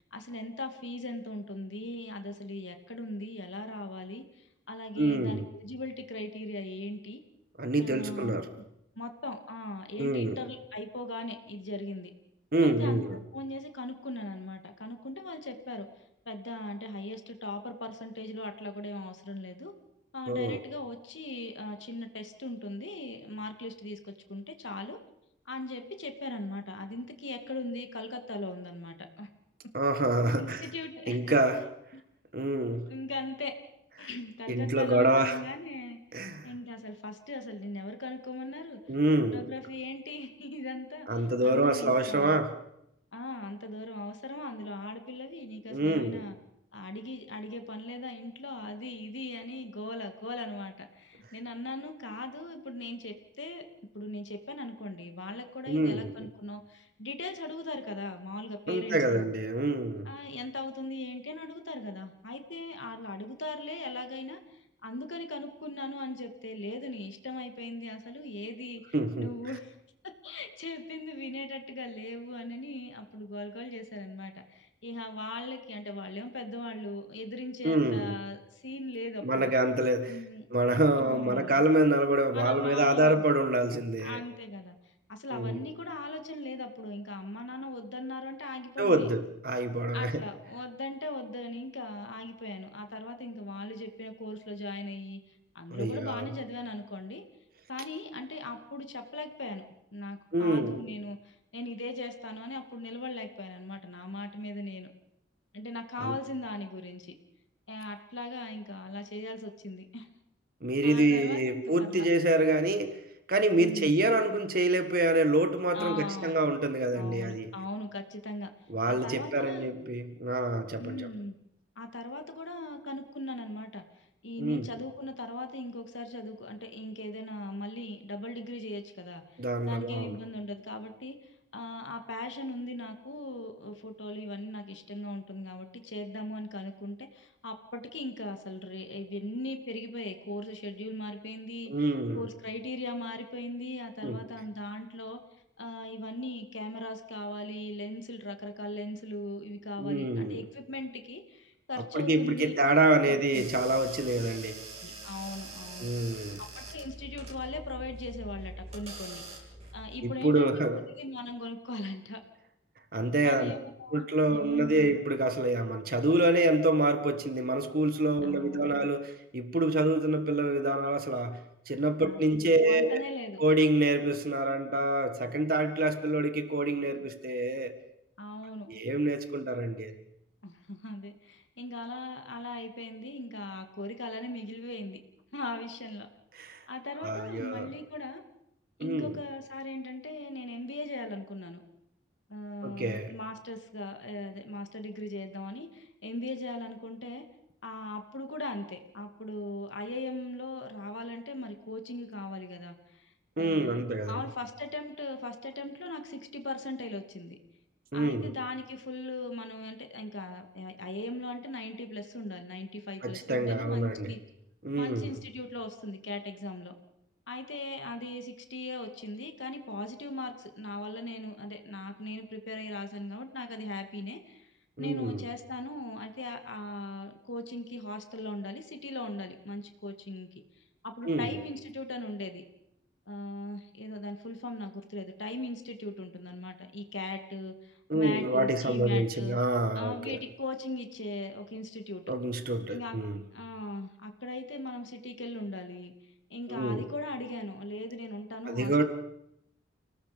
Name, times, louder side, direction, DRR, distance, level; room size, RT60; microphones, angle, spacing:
voice 1, 0.0-7.2 7.8-8.6 9.0-12.1 12.6-13.1 13.3-15.9 16.3-19.7 20.1-24.0 24.3-25.0 25.5-29.3 30.4-31.3 31.9-32.0 32.9-33.5 34.0-38.8 39.2-42.4 43.1-46.4 46.7-53.6 53.9-59.3 60.0-64.4 64.8-69.7 70.2-79.5 80.1-80.4 81.0-81.6 82.3-83.2 84.0-84.8 85.1-89.1 89.9-95.2 95.5-97.2 97.7-99.6 99.9-104.9 105.5-107.1 107.7-110.1 110.8-112.0 113.6-114.0 115.7-116.5 116.9-118.5 118.8-119.7 120.8-121.4 121.8-123.8 124.2-129.2 129.7-131.2 131.5-141.7 142.1-145.2 145.6-152.5 153.0-153.4 154.2-154.3 154.8-155.9 156.4-159.2 159.7-162.2 163.2-164.1 164.3-164.9 168.2-168.9 172.1-172.2 172.7-173.4 178.2-178.7 180.4-185.0 185.3-186.1 186.7-188.2 188.8-191.6 192.3-197.3 197.6-203.0 203.4-207.3 207.9-214.2 214.7-216.7 217.3-224.5 224.8-230.3 230.8-232.4 233.1-239.4 239.8-242.1 242.7-242.9 243.3-245.9 246.3-248.8, left 2 dB, 85° left, 7 dB, 2.5 m, -39 dB
voice 2, 5.0-5.4 7.6-8.4 10.0-10.4 12.5-13.2 20.3-20.6 29.7-30.6 31.1-31.6 32.3-32.9 34.0-34.1 34.5-35.4 36.1-36.5 38.9-39.4 41.1-42.5 45.7-46.2 55.7-56.1 58.7-60.1 68.9-69.3 77.6-78.1 79.2-80.1 80.5-84.2 85.3-85.7 88.8-90.2 95.7-96.3 100.3-100.8 106.0-106.1 110.6-112.9 113.3-117.5 118.7-121.1 124.4-124.7 129.4-130.1 141.7-142.2 144.0-144.2 149.8-150.4 151.9-154.6 155.8-156.4 160.0-160.8 162.9-163.5 163.9-171.4 171.7-173.0 173.4-177.7 178.7-179.9 186.4-186.6 187.0-187.7 188.8-189.2 192.6-193.1 203.4-204.2 207.9-208.3 213.0-214.1 214.6-215.1 224.8-225.2 231.0-231.3 237.9-240.2 242.1-243.2 246.5-246.8 248.5-248.8, right 1 dB, 50° right, 9 dB, 1.7 m, -27 dB
sound 1, 153.3-160.0, right 2 dB, 35° right, 4.0 m, -44 dB
30.0 x 19.5 x 5.3 m, 0.76 s
head